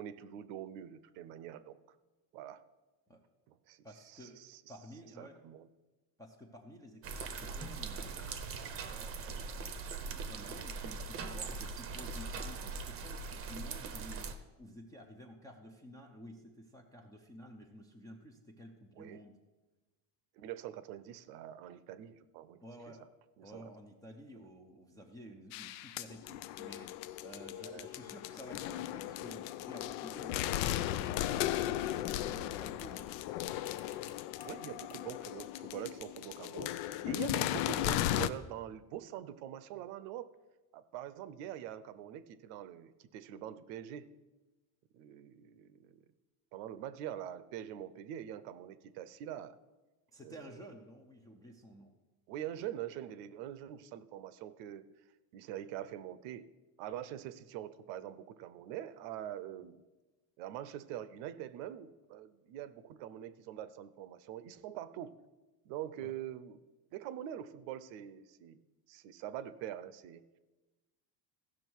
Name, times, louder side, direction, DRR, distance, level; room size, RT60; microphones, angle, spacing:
voice 1, 0.0-1.8 2.3-2.6 3.5-4.6 5.2-5.7 9.3-9.4 19.0-19.2 20.4-23.0 23.4-23.7 27.6-27.9 34.4-40.3 40.7-44.1 44.9-46.0 46.5-49.6 50.2-50.7 52.3-54.9 55.3-56.5 56.8-59.8 60.4-65.1 65.6-66.6 66.9-68.6 68.9-70.4, right 11 dB, 70° right, 15 dB, 0.7 m, -44 dB
voice 2, 3.8-4.4 4.7-5.4 6.2-8.3 8.8-19.4 22.6-23.1 23.4-33.1 50.1-51.9 66.0-66.1, equal, 10° left, -2 dB, 0.3 m, -52 dB
sound 1, 7.0-14.3, right 4 dB, 30° right, 0.6 m, -41 dB
sound 2, 25.5-38.3, left 13 dB, 80° left, 0.6 m, -36 dB
sound 3, 32.1-33.4 33.6-34.6 34.9-35.1 35.8-36.0, left 7 dB, 35° left, 0.9 m, -60 dB
15.5 x 6.1 x 4.6 m, 1.2 s
cardioid pair, 160°, 49 cm